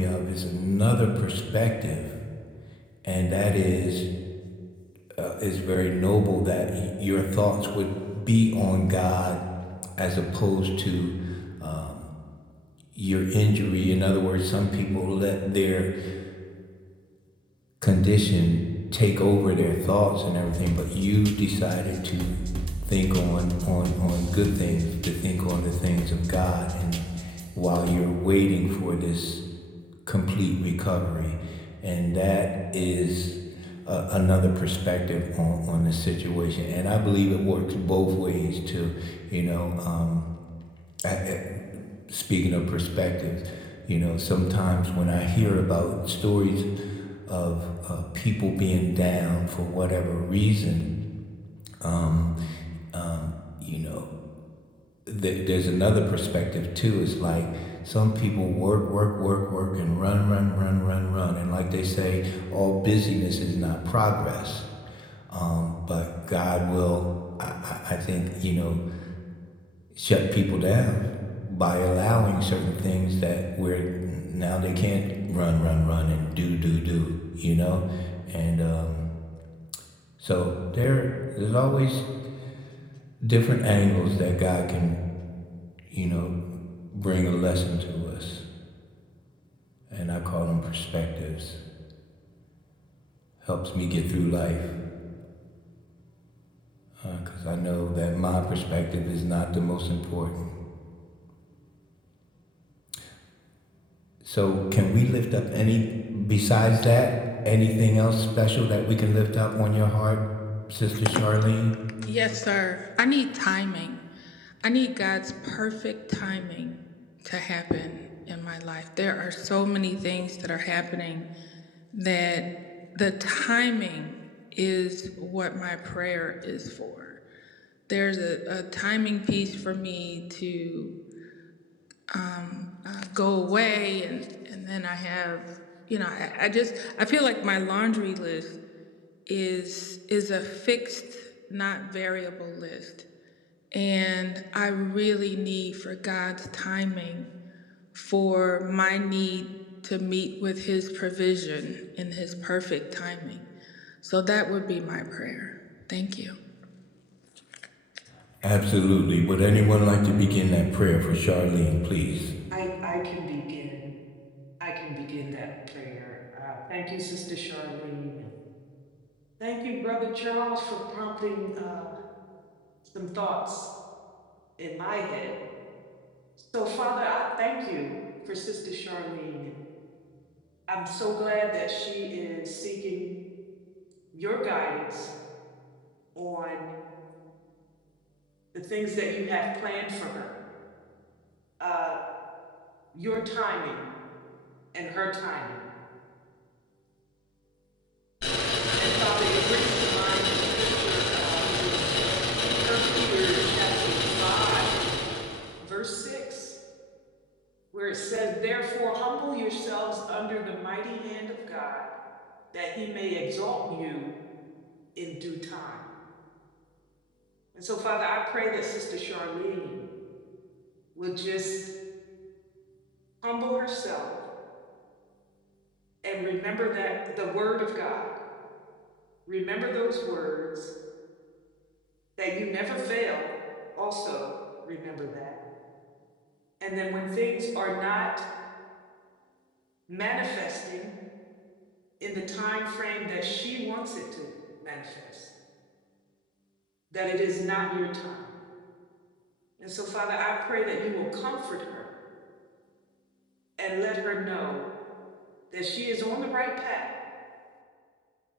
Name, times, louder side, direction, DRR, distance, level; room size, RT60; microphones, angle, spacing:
voice 1, 0.0-2.2 3.0-4.1 5.2-9.4 10.0-12.1 13.0-16.3 17.8-18.6 18.9-22.4 22.9-29.4 30.1-32.5 32.7-40.3 41.0-50.9 51.8-52.7 52.9-53.3 53.6-54.1 55.1-67.1 67.4-69.1 70.0-71.1 71.5-79.0 80.2-81.1 81.4-82.1 82.4-82.9 83.2-85.0 85.9-86.3 86.9-88.5 89.9-91.6 93.4-94.8 97.0-100.5 103.0-103.1 104.2-107.2 107.4-110.2 110.7-111.7 158.4-162.4, left 1 dB, 25° left, 4 dB, 0.6 m, -25 dB
sound 1, 20.4-28.0, right 2 dB, 30° right, 0.3 m, -34 dB
voice 2, 110.9-111.2 112.0-116.8 117.2-118.0 118.3-121.5 121.9-122.5 123.0-124.2 124.5-127.2 127.9-131.0 132.1-135.5 135.9-138.5 139.3-142.9 143.7-147.3 148.0-149.6 149.8-155.6 155.9-156.4, left 5 dB, 60° left, 13 dB, 0.3 m, -28 dB
voice 3, 162.5-164.0 164.6-168.3 169.4-172.0 172.9-173.7 174.6-175.3 176.5-178.0 178.3-179.6 180.7-183.1 184.1-185.1 186.2-186.7 188.7-190.3 191.6-192.0 192.9-193.9 194.7-195.6 198.8-202.0 202.6-204.9 205.6-206.6 207.7-211.9 212.5-214.1 215.0-215.8 217.5-219.8 221.0-221.7 223.2-224.2 226.0-228.1 229.3-230.7 232.2-233.3 233.7-234.3 234.7-235.4 236.6-238.3 239.9-240.9 242.0-244.3 244.6-245.3 246.9-248.3 249.6-251.9 253.6-254.6 255.5-256.9, right 1 dB, 60° right, 0 dB, 0.8 m, -31 dB
sound 2, 198.2-205.5, left 2 dB, 80° left, 1.8 m, -27 dB
13.5 x 6.2 x 3.3 m, 2.1 s
head